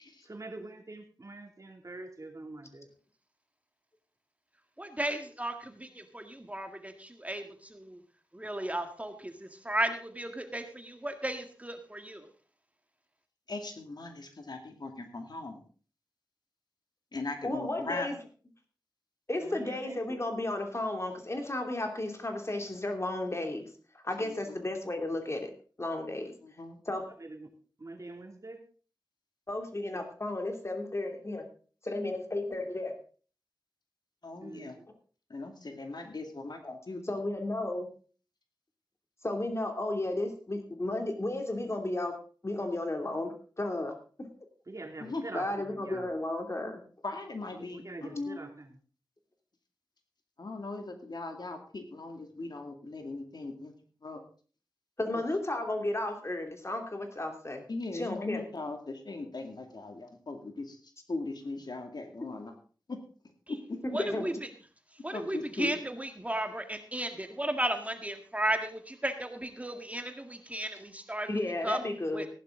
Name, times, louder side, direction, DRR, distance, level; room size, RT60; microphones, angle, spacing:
voice 1, 0.3-2.9 19.4-20.2 27.2-27.5 27.8-28.6 34.4-34.8 44.7-46.1 47.5-48.8, right 2 dB, 45° right, 3 dB, 2.7 m, -45 dB
voice 2, 4.8-8.0 8.3-12.3 63.5-63.6 63.9-64.3 65.0-71.3 71.6-71.8 72.1-72.3, right 1 dB, 20° right, 6 dB, 1.9 m, -34 dB
voice 3, 13.5-15.6 17.1-18.1 26.6-26.8 34.2-34.8 35.3-37.0 45.0-45.2 47.0-47.8 48.1-48.5 50.4-53.7 54.0-54.2 57.7-60.8 61.1-62.5 62.9-63.0 63.5-63.8 65.1-65.8, left 3 dB, 65° left, 5 dB, 2.5 m, -39 dB
voice 4, 17.4-18.2 19.3-23.7 24.0-25.5 25.8-26.3 26.8-27.1 29.5-31.5 31.8-33.0 36.6-36.8 37.0-37.9 39.2-42.2 42.4-44.3 45.3-46.8 55.0-57.6 57.9-58.4 63.8-64.4 71.3-72.3, left 2 dB, 35° left, 4 dB, 2.9 m, -33 dB
15.5 x 11.0 x 3.8 m, 0.40 s
wide cardioid pair, 55°, 8 cm